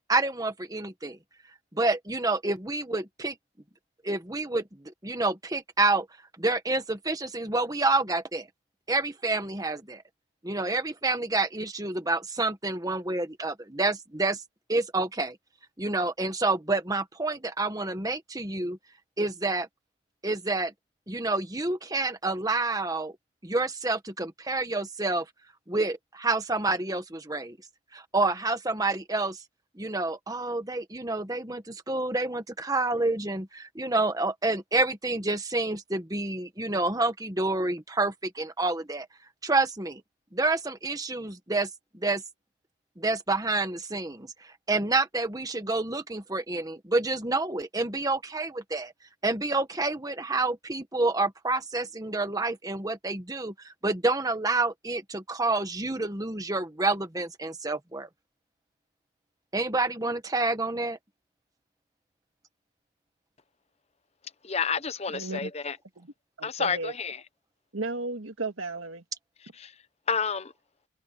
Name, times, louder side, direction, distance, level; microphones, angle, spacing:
voice 1, 0.1-1.2 1.7-3.4 4.0-6.1 6.4-8.5 8.9-10.0 10.4-14.4 14.7-15.4 15.8-18.8 19.2-19.7 20.2-20.7 21.1-23.2 23.4-25.2 25.7-27.6 27.9-29.4 29.7-39.1 39.4-40.0 40.3-41.7 42.0-42.2 43.0-48.9 49.2-58.1 59.5-61.0, right 2 dB, 15° right, 1.5 m, -28 dB
voice 2, 64.4-65.8 66.4-67.2 69.6-69.7 70.1-70.5, left 5 dB, 30° left, 0.8 m, -30 dB
voice 3, 65.1-65.5 66.0-66.1 66.4-66.9 67.7-69.0, right 2 dB, 75° right, 2.1 m, -34 dB
head